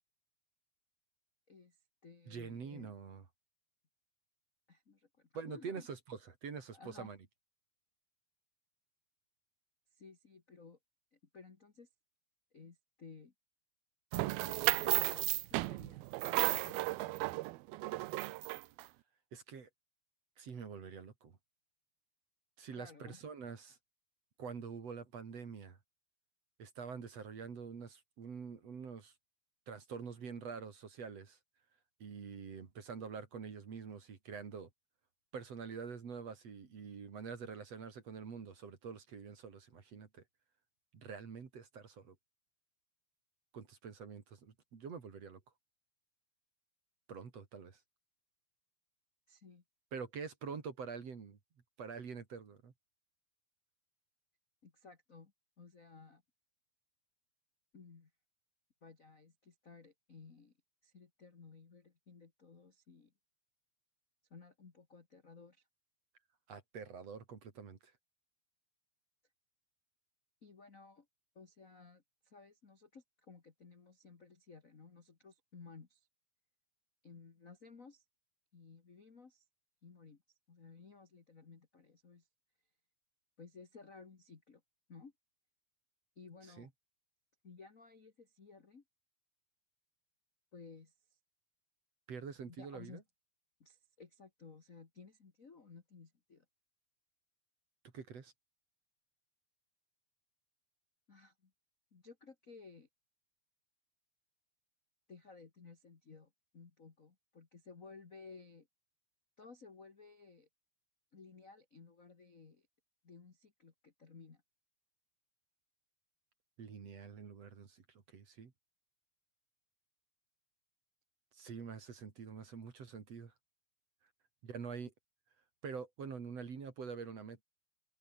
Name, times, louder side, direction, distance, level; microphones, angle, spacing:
voice 1, 1.5-2.9 4.7-5.8 6.7-7.1 9.9-10.8 11.1-11.9 12.5-13.3 14.1-16.8 22.7-23.2 49.3-49.6 54.6-56.2 57.7-58.1 58.8-60.5 60.8-63.1 64.3-65.7 70.4-71.1 71.3-76.1 77.0-78.0 78.5-79.4 79.8-80.2 80.5-82.3 83.4-84.6 84.9-85.1 86.1-86.7 87.4-88.8 90.5-91.2 92.5-93.0 93.6-96.4 101.1-101.5 101.9-102.9 105.1-108.7 109.4-110.5 111.1-112.7 113.0-114.4, left 4 dB, 40° left, 1.2 m, -56 dB
voice 2, 2.3-3.2 5.3-7.2 19.3-19.7 20.4-21.4 22.6-23.8 24.4-25.8 26.6-29.1 29.7-31.4 32.0-34.7 35.3-40.2 40.9-42.2 43.5-45.4 47.1-47.8 49.9-51.4 51.8-52.7 66.5-67.9 86.6-86.7 92.1-93.0 97.9-98.3 116.6-118.5 121.3-123.3 124.4-124.9 125.6-127.4, right 6 dB, 45° right, 3.6 m, -46 dB
sound 1, 14.1-18.8, right 20 dB, 85° right, 2.5 m, -34 dB
omnidirectional pair, 4.3 m